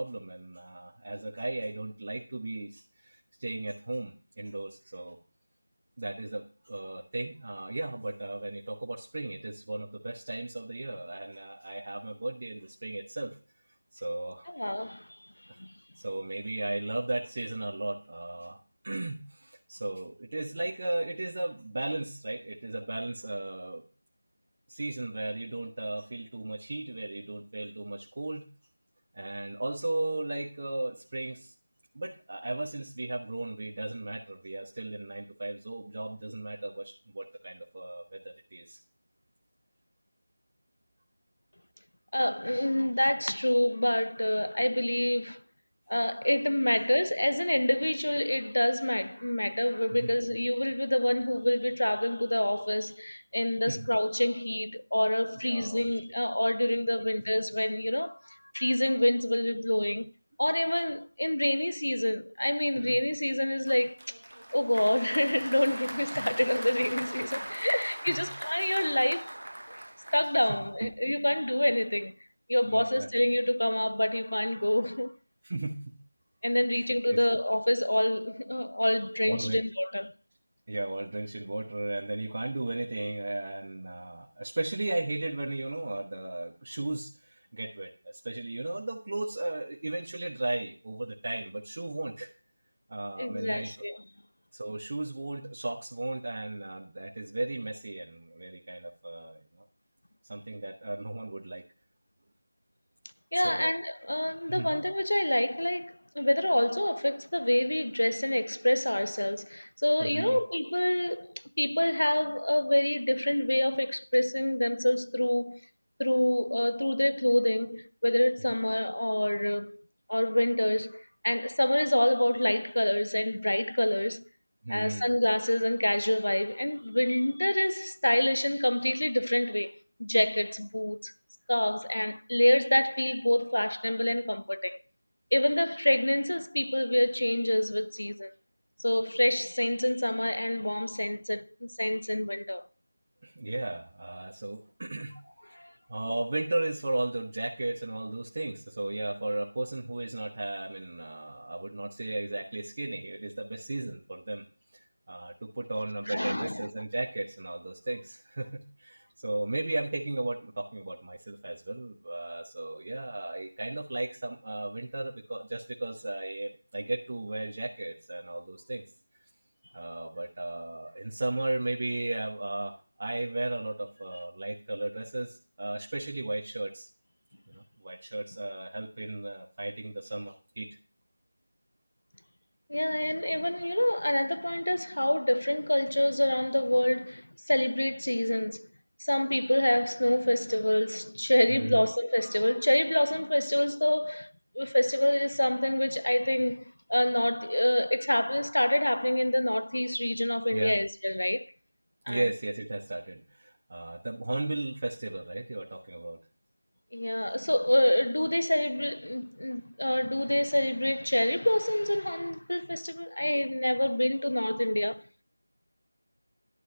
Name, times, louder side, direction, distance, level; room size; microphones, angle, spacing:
voice 1, 0.0-5.2 6.0-13.4 13.9-14.5 16.0-18.6 18.8-23.8 24.7-28.5 29.1-31.5 31.9-38.8 46.7-46.9 49.2-49.3 49.9-50.1 53.7-53.9 55.4-55.9 57.0-57.1 62.8-63.0 66.1-66.2 68.1-68.3 70.5-70.9 71.2-71.3 72.6-73.1 75.4-76.0 76.7-77.2 79.2-79.6 80.7-92.3 92.9-93.8 94.5-99.6 100.2-101.6 103.4-103.7 104.5-104.8 110.0-110.4 124.6-125.1 143.2-145.2 145.9-154.4 154.7-168.8 169.7-176.9 177.5-180.7 191.5-191.9 200.5-200.8 202.1-206.2, right 2 dB, 40° right, 1.1 m, -35 dB
voice 2, 14.5-15.1 15.6-15.7 42.1-45.4 45.9-58.2 58.5-60.1 60.4-64.2 64.5-69.3 70.1-72.1 72.5-75.1 76.4-80.1 93.2-94.0 103.3-115.6 116.0-119.8 120.1-124.2 124.7-131.1 131.5-134.8 135.3-138.3 138.8-142.6 145.6-145.7 156.1-156.7 182.7-188.7 189.0-201.5 202.1-202.3 206.9-215.0, left 1 dB, 90° left, 0.7 m, -27 dB
Applause, 63.7-70.8, right 1 dB, 80° right, 0.8 m, -41 dB
11.0 x 4.0 x 7.1 m
figure-of-eight pair, 170°, 0 cm